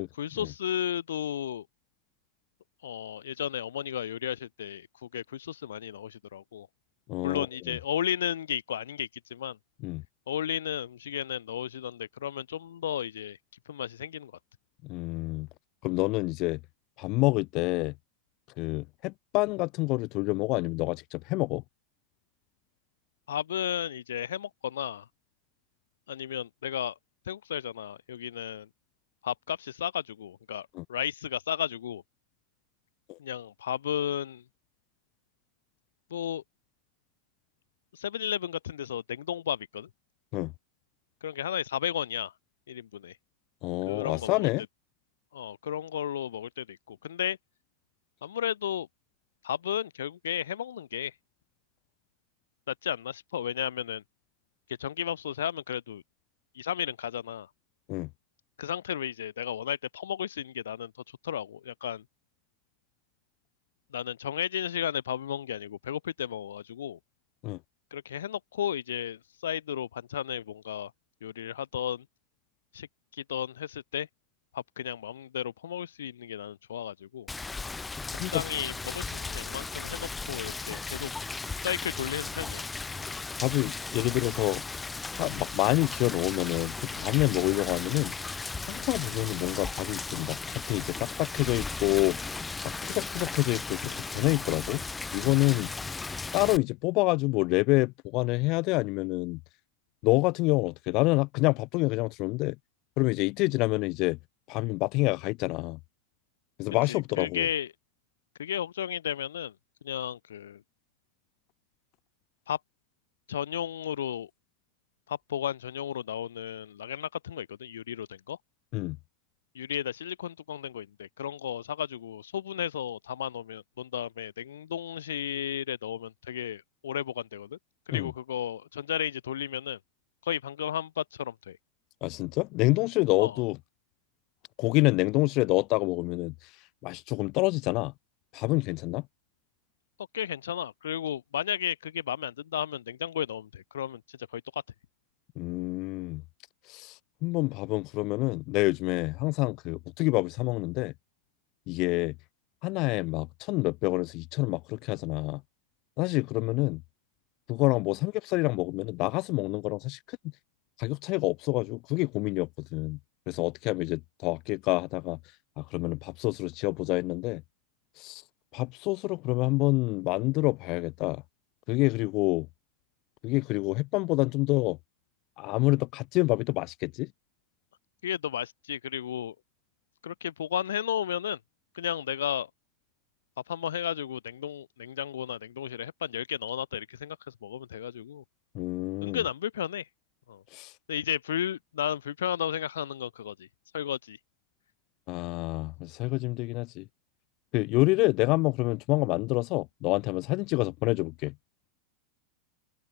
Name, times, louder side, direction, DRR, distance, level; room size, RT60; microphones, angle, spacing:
voice 1, 0.0-1.6 2.8-6.7 7.2-9.6 10.3-13.4 13.7-14.3 23.3-25.0 26.1-26.9 27.3-28.7 29.2-32.0 33.2-34.4 36.1-36.4 37.9-39.9 41.2-42.3 42.7-43.1 43.9-44.5 45.3-47.4 48.2-48.9 49.4-51.1 52.7-54.0 54.8-56.0 56.5-57.5 58.6-60.9 61.2-62.0 63.9-67.0 67.9-70.9 71.2-72.0 72.7-72.9 73.1-74.1 74.5-77.3 78.3-81.1 81.6-82.6 106.9-107.7 108.4-109.5 109.8-110.6 112.5-112.6 113.3-114.3 115.1-118.4 119.5-127.6 127.9-129.8 130.2-131.6 133.2-133.3 140.1-144.6 178.0-179.3 180.0-181.4 181.7-182.5 183.5-187.2 187.4-188.2 189.0-189.9 190.3-190.4 190.9-193.5 193.7-194.2, left 10 dB, 90° left, 0.9 m, -33 dB
voice 2, 7.1-7.8 9.8-10.0 14.8-15.5 15.8-16.6 17.0-17.9 18.6-21.6 30.7-30.8 33.1-33.2 40.3-40.5 43.6-44.7 57.9-58.1 67.4-67.6 78.2-78.4 83.4-84.6 85.2-88.1 88.6-92.2 92.8-94.8 95.1-95.7 96.3-99.4 100.0-102.6 103.0-104.2 104.5-105.8 106.6-107.5 118.7-119.0 127.9-128.1 132.0-133.6 134.6-136.5 136.8-137.9 138.3-139.0 145.4-146.2 146.7-150.9 151.7-152.1 152.6-155.4 156.0-156.8 157.5-160.2 160.8-163.0 163.3-165.2 165.6-167.4 168.0-168.2 168.5-171.2 171.7-172.5 173.2-174.8 175.4-177.1 188.5-189.2 190.5-190.7 195.1-196.8 197.5-201.3, left 24 dB, 45° left, 0.6 m, -27 dB
Rain, 77.3-96.6, left 4 dB, 10° left, 3.0 m, -36 dB
open air
supercardioid pair, 135°, 0 cm